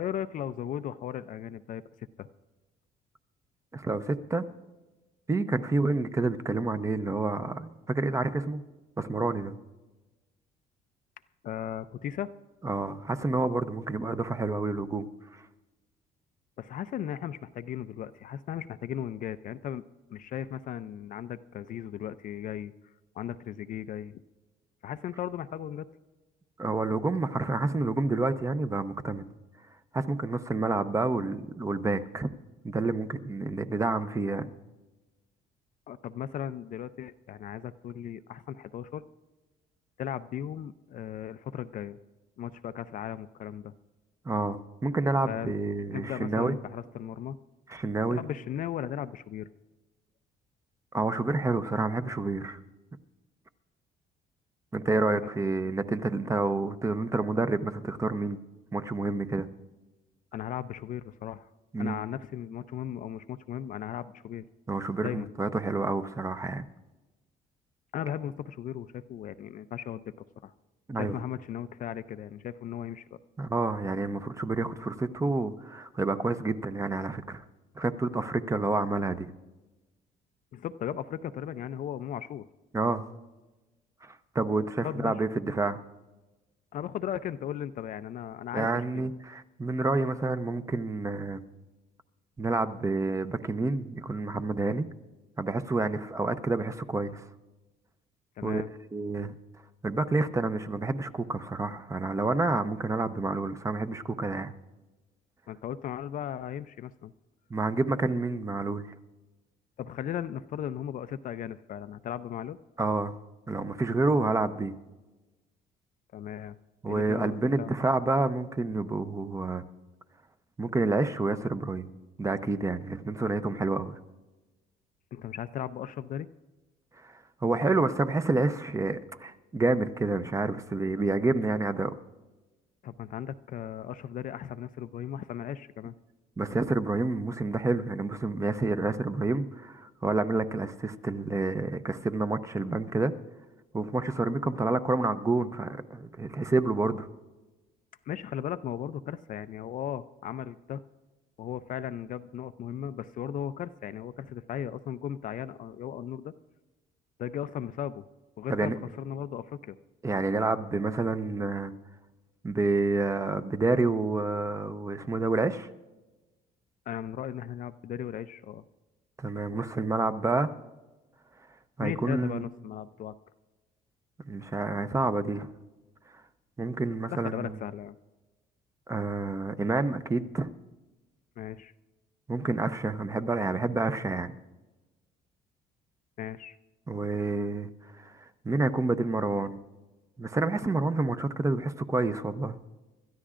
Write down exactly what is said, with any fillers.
ايه رأيك لو زودوا حوار الأجانب ده يبقى ستة؟ بس لو ستة، في كان في وينج كده بيتكلموا عن ايه اللي هو، فاكر ايه ده؟ عارف اسمه؟ اسمراني ده. آه كوتيسا. اه، حاسس ان هو برضه ممكن يبقى اضافه حلوه قوي للهجوم. بس حاسس ان احنا مش محتاجينه دلوقتي، حاسس ان احنا مش محتاجين وينجات. يعني انت م- مش شايف مثلا ان عندك زيزو دلوقتي جاي وعندك تريزيجيه جاي، فحاسس ان انت برضه محتاج وينجات. هو الهجوم حرفيا، حاسس ان الهجوم دلوقتي يعني بقى مكتمل. حاسس ممكن نص الملعب بقى وال... والباك، ده اللي ممكن ن- ندعم فيه يعني. آه، طب مثلا دلوقتي يعني عايزك تقول لي احسن حداشر تلعب بيهم آه الفترة الجاية، ماتش بقى كأس العالم والكلام ده. اه، ممكن نلعب فاهم؟ نبدأ بالشناوي. مثلا بحراسة المرمى. الشناوي. تلعب بالشناوي ولا تلعب بشوبير؟ هو شوبير حلو بصراحه، بحب شوبير. انت ايه رايك في ان انت انت انت لو انت لو مدرب مثلا تختار مين؟ ماتش مهم كده. انا هلعب بشوبير بصراحه. انا عن مم. نفسي ماتش مهم او مش ماتش مهم انا هلعب بشوبير هو شوبير دايما. مستوياته حلوه قوي بصراحه يعني. انا بحب مصطفى شوبير وشايفه يعني ما ينفعش يقعد دكه بصراحه. شايف ايوه. محمد شناوي كفايه عليه كده، يعني شايف ان هو يمشي بقى. اه، يعني المفروض شوبير ياخد فرصته ويبقى كويس جدا يعني على فكرة. كفاية بطولة أفريقيا اللي هو عملها دي. بالظبط، جاب افريقيا تقريبا يعني هو وامام عاشور. اه. طب وانت شايف طب نلعب ماشي، ايه في الدفاع؟ انا باخد رايك انت، قول لي انت بقى، يعني انا انا عايز تشكيله. يعني من رأيي مثلا ممكن آه، نلعب باك يمين يكون محمد هاني. أنا بحسه يعني في أوقات كده بحسه كويس. تمام. والباك ليفت أنا مش ما بحبش كوكا بصراحة. أنا لو أنا ممكن ألعب بمعلول، بس أنا ما بحبش كوكا ده يعني. ما انت قلت معاه بقى هيمشي مثلا. ما هنجيب مكان مين معلول؟ طب خلينا نفترض ان هم بقوا ستة اجانب فعلا، هتلعب بمعلول؟ اه، لو مفيش غيره هلعب بيه. تمام. ايه تاني في وقلبين الدفاع؟ الدفاع بقى ممكن يبقوا، ممكن العش وياسر ابراهيم، ده اكيد يعني الاثنين ثنائيتهم حلوه قوي. انت مش عايز تلعب باشرف داري؟ هو حلو بس انا بحس العش جامد كده، مش عارف، بس بي- بيعجبني يعني اداؤه. طب ما انت عندك آه، اشرف داري احسن من ناصر ابراهيم واحسن من العش كمان. بس ياسر ابراهيم الموسم ده حلو يعني. موسم ياسر ياسر ابراهيم هو اللي عامل لك الاسيست اللي كسبنا ماتش البنك ده. وفي ماتش سيراميكا مطلع لك كوره من على الجون، فتحسب له برضه. ماشي، خلي بالك ما هو برضه كارثة، يعني هو اه عمل ده وهو فعلا جاب نقط مهمة، بس برضه هو كارثة، يعني هو كارثة دفاعية أصلا. الجون بتاع يان يوقع النور ده ده جه أصلا بسببه، وغير طب كده يعني، خسرنا برضه أفريقيا. يعني نلعب مثلا ب بداري و... واسمه ده والعش. أنا من رأيي إن إحنا نلعب بداري والعيش اه. تمام. نص الملعب بقى مين التلاتة بقى هيكون، نص الملعب بتوعك؟ مش ع- صعبة دي. ممكن لا خلي بالك مثلا سهلة يعني. آه إمام أكيد. ماشي. ممكن قفشة، أنا بحب يعني بحب قفشة يعني. ماشي. ومين هيكون بديل مروان؟ بس أنا بحس مروان في الماتشات كده بحسه كويس والله.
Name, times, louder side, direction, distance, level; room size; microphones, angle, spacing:
voice 1, 0.0-2.3 11.4-12.3 16.6-19.8 20.1-22.7 23.2-24.2 24.8-25.9 35.9-39.0 40.0-42.0 42.4-43.7 45.3-45.5 45.9-47.4 48.1-49.5 55.0-55.2 60.3-61.5 61.8-64.5 65.0-65.3 67.9-70.1 70.4-70.5 71.0-73.0 80.5-82.4 84.8-85.1 86.7-88.7 88.9-89.0 98.4-98.7 105.5-107.1 109.8-112.6 116.1-116.6 116.9-117.7 125.1-126.3 132.8-135.9 148.1-150.8 151.4-156.3 157.2-158.1 158.4-159.8 166.9-168.6 171.8-173.2 177.1-178.0 181.4-181.7 186.2-186.6, left 10 dB, 50° left, 0.4 m, -36 dB
voice 2, 3.7-4.4 5.3-8.6 9.0-9.5 12.6-15.4 26.6-29.3 29.9-32.3 32.6-34.5 44.3-44.6 44.8-46.5 47.7-48.2 50.9-52.6 54.7-58.4 58.7-59.5 61.7-62.0 64.7-66.7 70.9-71.2 73.4-77.4 77.8-79.3 82.7-83.0 84.0-85.8 88.5-91.4 92.4-94.9 95.4-97.2 98.4-98.6 98.9-99.3 99.8-104.5 107.5-108.9 112.8-113.2 113.5-114.8 116.8-119.6 120.6-121.9 122.2-124.0 127.0-131.9 136.4-143.1 143.7-147.1 158.5-158.8 160.0-161.7 162.4-165.7 169.2-170.5 171.8-172.4 174.3-175.5 176.6-177.5 178.9-180.5 182.3-184.4 186.9-187.7 188.0-189.6 190.2-192.6, right 3 dB, 15° right, 0.6 m, -29 dB
26.0 x 13.0 x 2.5 m
cardioid pair, 110°, 17 cm